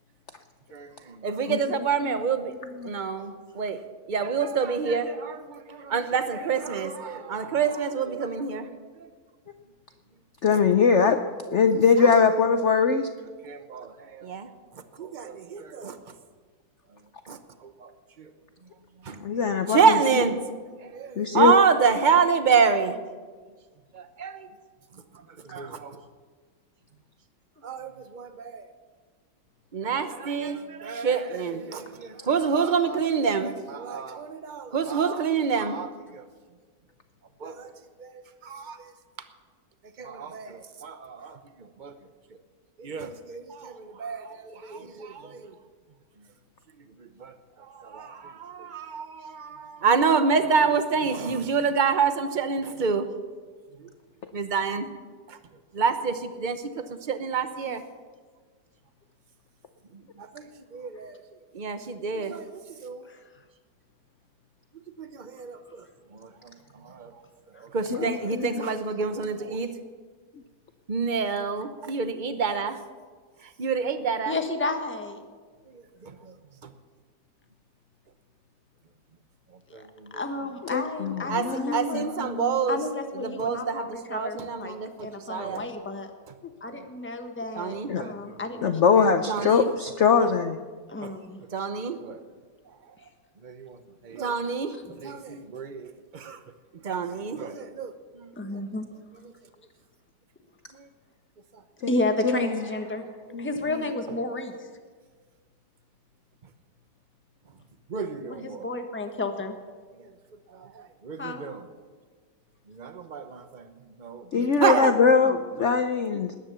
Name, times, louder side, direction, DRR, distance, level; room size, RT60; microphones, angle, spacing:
voice 1, 0.7-2.5 2.8-8.7 9.0-9.1 11.5-11.6 12.0-12.1 13.4-16.0 17.3-17.9 18.2-18.3 19.0-19.3 19.7-23.0 23.9-24.5 24.9-26.0 27.6-28.7 29.7-36.3 37.4-37.7 38.0-38.9 40.0-41.9 42.8-45.6 47.0-53.1 53.8-53.9 54.3-54.9 55.3-55.4 55.7-57.8 59.9-61.2 61.5-63.1 65.0-65.8 66.1-67.2 67.5-69.7 70.9-72.8 73.4-74.4 75.7-76.3 76.6-76.7 79.7-80.2 81.2-82.8 83.1-85.6 86.7-86.8 87.5-88.6 89.3-89.7 90.2-90.3 91.0-91.1 91.4-92.2 92.7-92.8 93.4-96.4 96.7-98.6 99.2-99.3 100.7-100.9 101.5-101.6 103.0-103.1 107.9-108.7 109.1-109.2 110.0-110.1 110.5-111.7 112.7-113.7 114.0-115.0 115.6-115.7, right 5 dB, 35° right, 9 dB, 0.8 m, -28 dB
voice 2, 10.4-11.2 11.5-13.1 19.2-20.0 21.2-21.5 67.9-68.7 80.7-82.5 87.9-88.0 88.6-90.6 101.8-101.9 102.2-102.7 103.3-103.5 114.3-116.3, left 5 dB, 60° left, 8 dB, 0.7 m, -22 dB
voice 3, 74.3-75.2 79.7-79.9 80.1-82.1 82.7-84.7 85.0-86.1 86.6-89.1 89.3-89.5 90.9-91.4 98.4-98.9 101.9-103.0 103.4-104.5 108.3-109.5 111.2-111.5 115.2-115.4 116.1-116.2, left 2 dB, 5° left, 5 dB, 1.1 m, -32 dB
19.5 x 10.5 x 7.0 m, 1.5 s
omnidirectional pair, 2.0 m